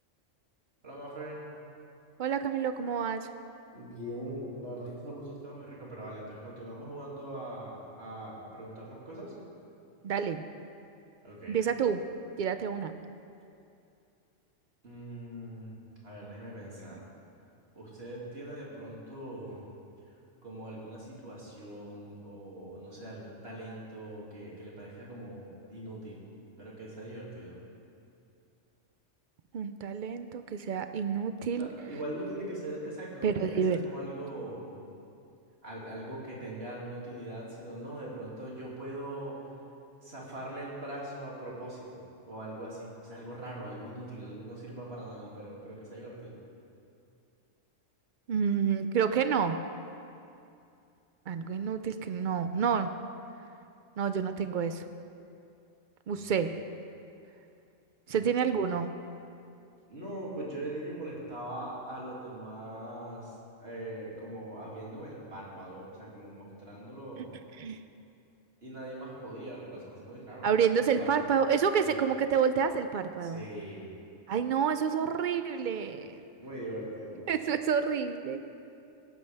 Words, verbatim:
Hola, Mafe. Hola Camilo, ¿cómo vas? Bien, la verdad es que esta noche estoy muy rico, pero vale, te continuamos jugando a, a, a preguntarnos cosas. Dale, Ok. empieza tú, tírate una. Mm, a ver, déjeme pensar. ¿Usted tiene de pronto como alguna situación o no sé, algún talento que, que le parezca como inútil, pero que sea divertido? Un talento que sea O sea, inútil, igual no tiene que ser exacto, no pero tiene que ser como divertido. algo, al- algo que tenga alguna utilidad, sino no, de pronto yo puedo zafarme el brazo a propósito o algo así. O sea, algo raro, algo inútil, algo que no sirva para nada, pero, pero que sea divertido. creo que no. Algo inútil que no. No, no, yo no tengo eso. ¿Usted? ¿Usted tiene alguno? No, pues yo de niño molestaba a los demás eh, como abriéndome el párpado, o sea, como mostrando y nadie más podía, pero se me hace muy raro. Abriéndose el párpado. Eso que se, como que te volteas el párpado. Sí, Ay, no, eso es horrible. muy divertido. Eso es horrible.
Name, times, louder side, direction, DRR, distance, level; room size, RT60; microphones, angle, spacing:
voice 1, 0.8-1.4 3.7-9.3 11.2-11.6 14.8-15.8 16.0-17.0 17.7-19.6 20.4-26.2 26.6-27.6 31.6-34.7 35.6-39.4 40.0-41.9 42.3-46.3 56.1-56.5 58.1-58.5 59.9-67.3 68.6-70.5 71.0-71.1 71.8-72.0 73.2-73.9 76.4-77.3, right 1 dB, 50° right, -5 dB, 2.7 m, -41 dB
voice 2, 2.2-3.3 10.0-10.4 11.5-12.0 12.4-13.0 29.5-31.7 33.2-33.8 48.3-49.6 51.3-52.9 54.0-54.9 56.1-56.5 58.1-58.9 67.2-67.3 67.6-67.8 70.4-73.4 74.3-76.2 77.3-78.5, right 7 dB, 65° right, 10 dB, 0.4 m, -29 dB
17.5 x 11.0 x 3.4 m, 2.6 s
omnidirectional pair, 1.3 m